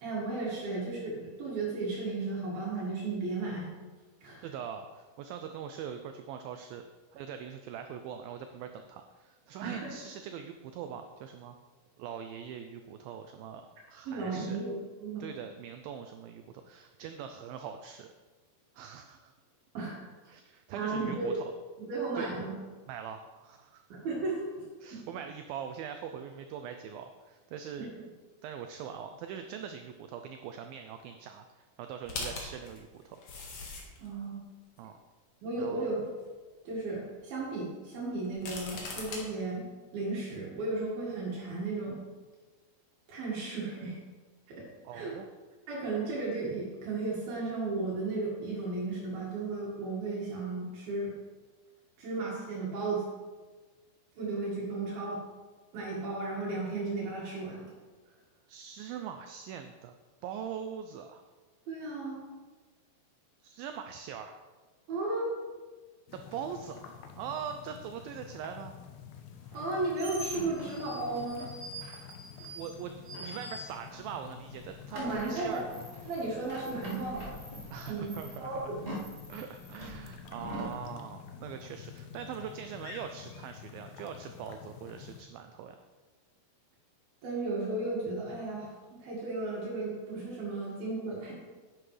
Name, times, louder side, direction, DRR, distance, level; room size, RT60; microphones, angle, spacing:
voice 1, 0.0-3.7 4.2-4.5 9.6-9.9 14.1-15.2 19.8-20.0 20.7-21.4 21.8-22.5 23.9-24.5 24.9-25.0 27.8-28.1 34.0-34.4 35.4-36.0 36.7-39.7 39.9-42.0 43.1-44.0 44.5-44.6 44.9-45.1 45.7-51.1 52.0-53.1 54.2-55.2 55.7-57.7 61.7-62.2 64.9-65.3 69.5-71.4 74.9-75.8 76.1-77.4 77.8-78.1 78.4-78.8 87.2-88.7 89.0-91.3, right 3 dB, 65° right, -5 dB, 3.6 m, -34 dB
voice 2, 4.4-6.8 7.1-11.6 12.0-14.6 15.2-18.1 18.8-19.3 20.3-21.5 22.2-22.3 22.9-23.8 24.8-27.9 28.4-33.2 34.8-35.0 35.6-35.9 44.8-45.3 58.5-59.9 60.2-61.3 63.4-64.4 66.1-68.7 72.6-72.9 73.2-75.7 77.7-78.8 79.3-85.8, right 8 dB, 90° right, 7 dB, 2.0 m, -42 dB
sound 1, 32.0-34.1 34.8-34.9 38.2-39.2, left 3 dB, 55° left, 2.4 m, -39 dB
sound 2, 66.1-85.2, left 8 dB, 80° left, 2.7 m, -49 dB
sound 3, 69.5-74.1 74.4-80.8, right 1 dB, 20° right, 1.8 m, -44 dB
10.5 x 9.9 x 3.3 m, 1.3 s
omnidirectional pair, 4.7 m